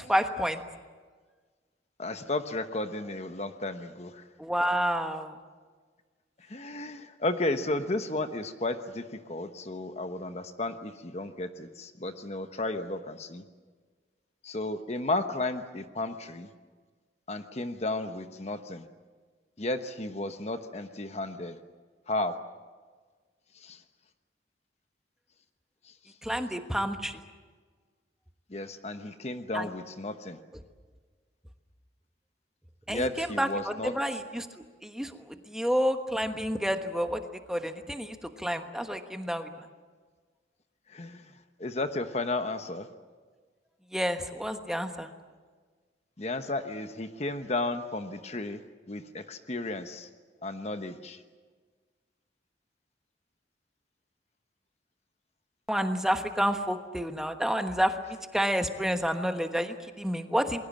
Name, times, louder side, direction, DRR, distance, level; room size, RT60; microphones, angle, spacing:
voice 1, 0.1-0.6 4.4-5.3 26.2-27.1 29.5-29.7 32.9-34.5 34.8-35.1 35.5-37.2 37.5-38.1 38.4-39.5 43.9-45.1 55.7-57.9 58.3-60.6, equal, 5° right, 6 dB, 1.2 m, -29 dB
voice 2, 2.0-4.2 6.4-13.4 14.4-16.5 17.3-18.9 19.6-21.6 22.1-22.3 23.5-23.8 28.5-30.4 32.9-33.9 40.9-41.3 41.6-42.9 46.2-48.6 48.9-50.1 50.4-51.2, left 2 dB, 35° left, 8 dB, 1.1 m, -33 dB
28.0 x 21.5 x 7.5 m, 1.5 s
head